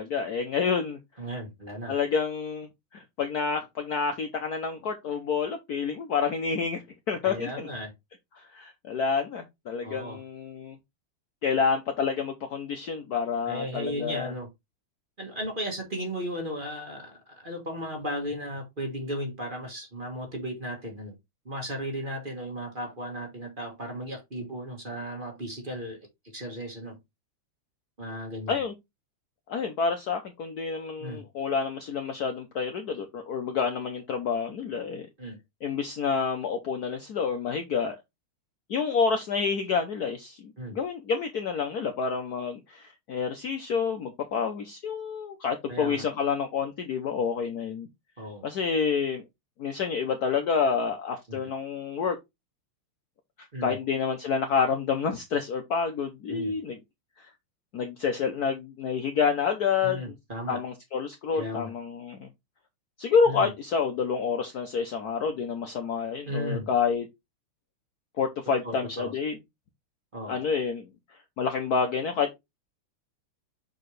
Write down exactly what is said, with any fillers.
Talaga, eh, ngayon Ngayon wala na. talagang 'pag na 'pag nakakita ka na ng court o bola feeling mo parang hinihingal ka lang Kaya din. nga, eh. Wala na, talagang Oo. kailangan pa talaga magpakondisyon para Eh, ayun nga talaga ano. Ano ano kaya sa tingin mo yung ano, ah, ano pang mga bagay na puwedeng gawin para mas ma-motivate natin ano, yung mga sarili natin o yung mga kapwa natin na tao para maging aktibo ano sa mga physical exercise ano, mga ganyan. Ayun, ayun para sa'kin kung 'di naman Hmm. kung wala naman silang masyadong prayoridad or or magaan naman yung trabaho nila, eh, Hmm. imbes na maupo na lang sila or mahiga, yung oras na ihiga nila is Hmm. gawin gamitin na lang nila para mag-ehersisyo, magpapawis, yung kahit Kaya nga. pagpawisan ka lang ng konti 'di ba, okey na yun. Oo. Kasi minsan yung iba talaga after Hmm. ng work kahit Hmm. hindi naman sila nakaramdam ng stress or pagod, Hmm. eh, nag nagse-cell nag nahihiga na agad, Mm, tama. tamang scroll-scroll, Kaya nga. tamang siguro kahit Hmm. isa o dalawang oras lang sa isang araw 'di na masama yun or Mm. kahit four to five Totoo, times a totoo. day, Oo. ano, eh, malaking bagay na yun kahit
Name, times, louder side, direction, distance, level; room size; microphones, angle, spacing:
voice 1, 0.0-1.0 1.9-6.8 7.1-7.7 8.3-10.8 11.4-14.3 28.5-28.7 29.5-35.1 35.6-38.0 38.7-47.9 48.4-49.2 49.6-52.2 53.6-56.8 57.2-57.3 57.7-60.1 60.5-62.3 63.0-67.0 68.2-69.4 70.3-70.9 71.4-72.4, left 5 dB, 60° left, 1.0 m, -28 dB
voice 2, 1.2-2.0 7.2-7.9 9.8-10.2 13.4-14.5 15.2-21.1 21.4-26.0 26.2-27.0 28.0-28.6 31.0-31.2 35.2-35.4 40.6-40.8 45.7-46.0 48.2-48.4 51.3-51.4 53.5-53.7 56.3-56.6 59.8-60.6 61.3-61.7 63.3-63.5 66.3-66.7 68.6-69.1 70.1-70.4, equal, 25° right, 1.5 m, -35 dB
6.4 x 4.5 x 3.2 m
omnidirectional pair, 2.3 m